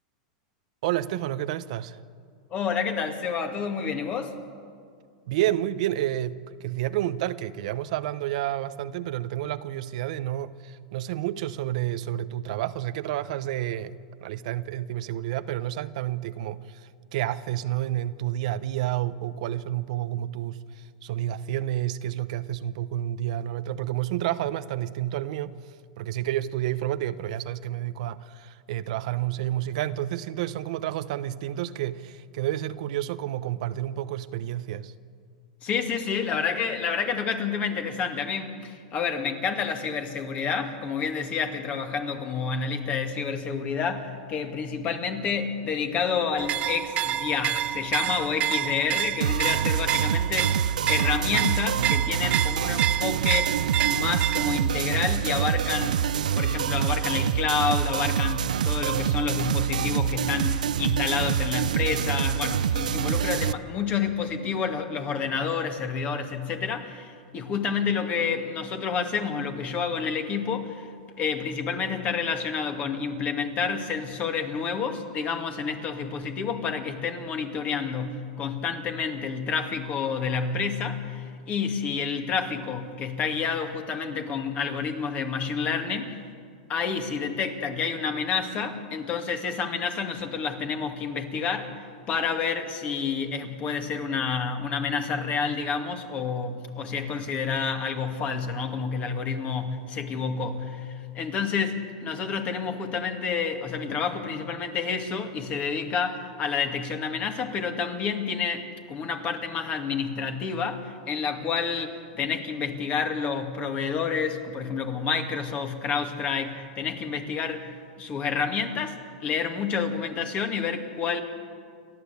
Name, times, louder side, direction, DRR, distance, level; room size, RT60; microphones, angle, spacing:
voice 1, 0.8-2.0 5.3-25.5 26.0-34.9, right 13 dB, 65° right, 13 dB, 0.8 m, -30 dB
voice 2, 2.5-4.3 35.6-70.9 71.2-86.2 86.7-121.2, left 6 dB, 35° left, 6 dB, 2.3 m, -29 dB
sound 1, 46.4-54.7, right 11 dB, 35° right, 0.5 m, -28 dB
sound 2, 49.2-63.5, right 9 dB, 90° right, 0.5 m, -26 dB
29.0 x 12.5 x 8.4 m, 2.1 s
hypercardioid pair, 120°, 4 cm